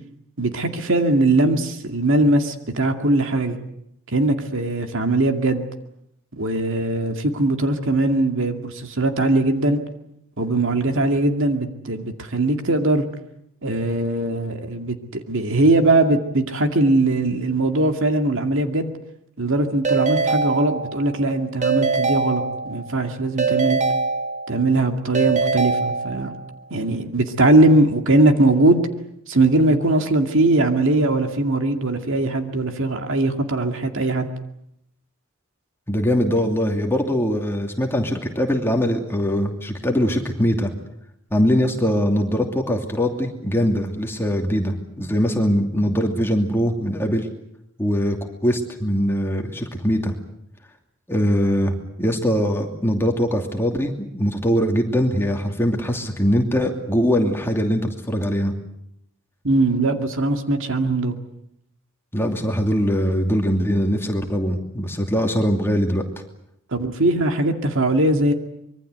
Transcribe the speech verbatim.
بتحكي فعلا ان اللمس الملمس بتاع كل حاجة، كأنك في في عملية بجد. وفي كمبيوترات كمان ببروسيسورات عالية جدا وبمعالجات عالية جدا بت بتخليك تقدر، آه، بت ب- هي بقى بت بتحاكي ال- ال- الموضوع فعلا والعملية بجد، لدرجة ان انت لو عملت حاجة غلط بتقولك لا انت عملت دي غلط، ما ينفعش، لازم تعمل تعملها بطريقة مختلفة. ف يعني بتتعلم وكأنك موجود، بس من غير ما يكون أصلا في عملية ولا في مريض ولا في أي حد ولا في أي خطر على حياة أي حد. ده جامد ده والله. هي برضه آه، سمعت عن شركة ابل اللي عملت، آه، شركة ابل وشركة ميتا عاملين يا اسطى نظارات واقع افتراضي جامدة لسه جديدة، زي مثلا نظارة فيجن برو من ابل، وكويست من آه، شركة ميتا. آه، يا اسطى نظارات واقع افتراضي متطورة جدا، هي حرفيا بتحسسك ان انت جوه الحاجة اللي انت بتتفرج عليها. امم لا بصراحة ما سمعتش عنهم دول. لا بصراحة دول دول جامدين، انا نفسي اجربهم بس هتلاقوا اسعارهم غالي دلوقتي. طب وفيها حاجات تفاعلية زي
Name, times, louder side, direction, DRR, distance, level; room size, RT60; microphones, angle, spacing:
voice 1, 0.4-3.6 4.1-5.7 6.4-9.8 10.4-13.1 13.6-18.9 19.4-23.8 24.5-26.4 26.7-28.9 29.3-34.3 59.4-61.2 66.7-68.3, right 2 dB, 60° right, 6 dB, 2.2 m, -20 dB
Keyboard (musical) / Ringtone, 19.8-21.2 21.6-22.9 23.4-24.7 25.1-26.5, right 4 dB, 35° right, 1.8 m, -23 dB
voice 2, 35.9-40.7 41.3-47.3 47.8-48.2 48.4-50.1 51.1-58.5 62.1-66.0, equal, 10° left, 2 dB, 2.8 m, -22 dB
25.0 x 23.0 x 8.1 m, 0.77 s
head